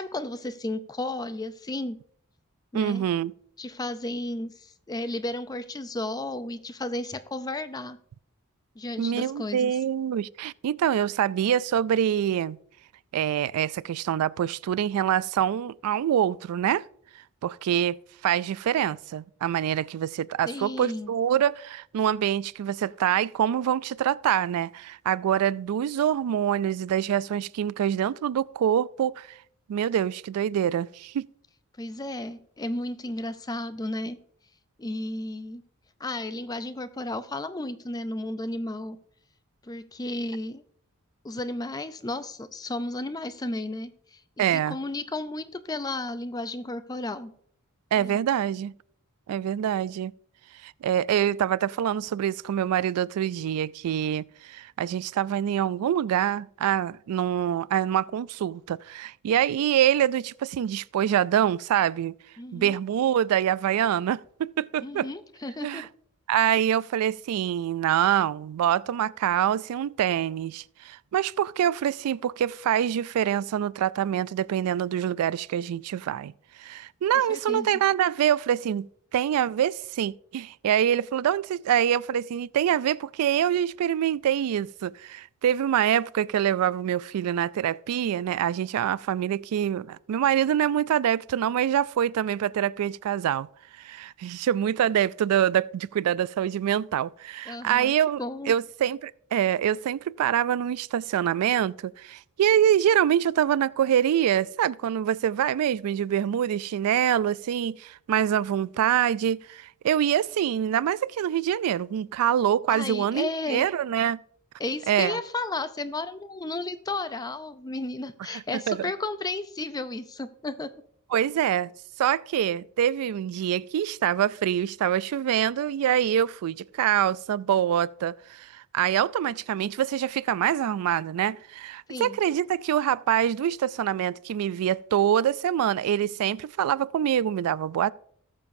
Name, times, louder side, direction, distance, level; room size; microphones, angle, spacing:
voice 1, 0.0-2.0 2.7-3.1 3.6-8.0 8.8-9.7 20.4-21.1 31.8-34.2 34.8-35.6 36.0-39.0 39.6-40.6 41.2-47.3 48.0-48.2 62.4-62.8 64.8-65.9 77.3-77.7 97.5-97.9 98.2-98.5 112.7-113.7 114.6-120.7 131.9-132.2, left 2 dB, 15° left, 0.5 m, -33 dB
voice 2, 2.7-3.3 9.0-12.6 13.1-16.8 17.4-18.0 18.2-29.3 29.7-31.3 44.4-44.8 47.9-48.7 49.3-50.1 50.6-62.1 62.5-65.1 65.6-65.9 66.3-76.3 76.6-93.5 93.8-98.2 98.5-114.2 114.9-115.2 118.5-118.9 121.1-121.7 122.0-137.9, right 10 dB, 85° right, 0.3 m, -25 dB
18.5 x 7.0 x 2.6 m
head